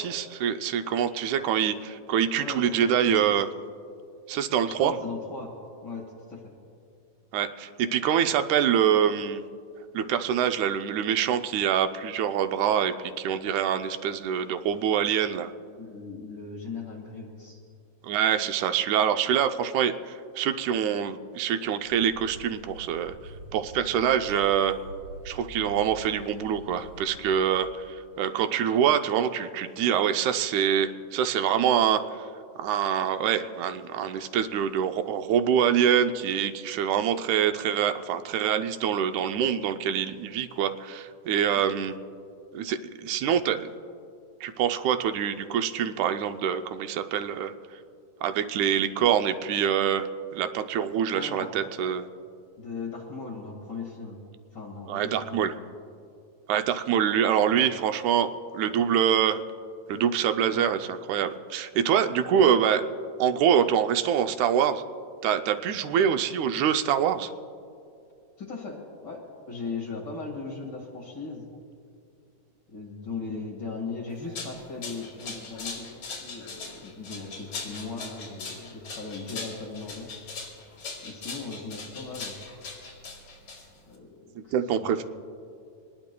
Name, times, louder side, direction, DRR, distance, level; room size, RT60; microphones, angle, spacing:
voice 1, 0.0-3.5 4.3-4.9 7.3-9.4 9.9-15.5 18.0-23.1 23.5-24.8 25.3-32.0 32.6-41.9 42.5-43.7 44.4-47.5 48.2-52.1 54.9-55.5 56.5-59.4 59.9-62.8 63.2-64.8 65.2-67.3 84.4-85.0, right 9 dB, 75° right, 8 dB, 1.8 m, -25 dB
voice 2, 2.3-3.4 4.6-5.5 5.8-6.5 15.8-17.6 41.7-41.8 51.1-51.7 52.6-54.2 54.5-55.5 57.5-57.7 60.5-60.7 62.3-62.7 68.4-71.5 72.7-80.1 81.0-82.4 83.9-85.0, left 4 dB, 35° left, -1 dB, 2.2 m, -38 dB
sound 1, 21.9-27.7, right 1 dB, 50° right, 1.6 m, -45 dB
sound 2, 74.1-83.9, left 4 dB, 55° left, 3.5 m, -40 dB
25.0 x 20.5 x 2.3 m, 2.4 s
omnidirectional pair, 3.8 m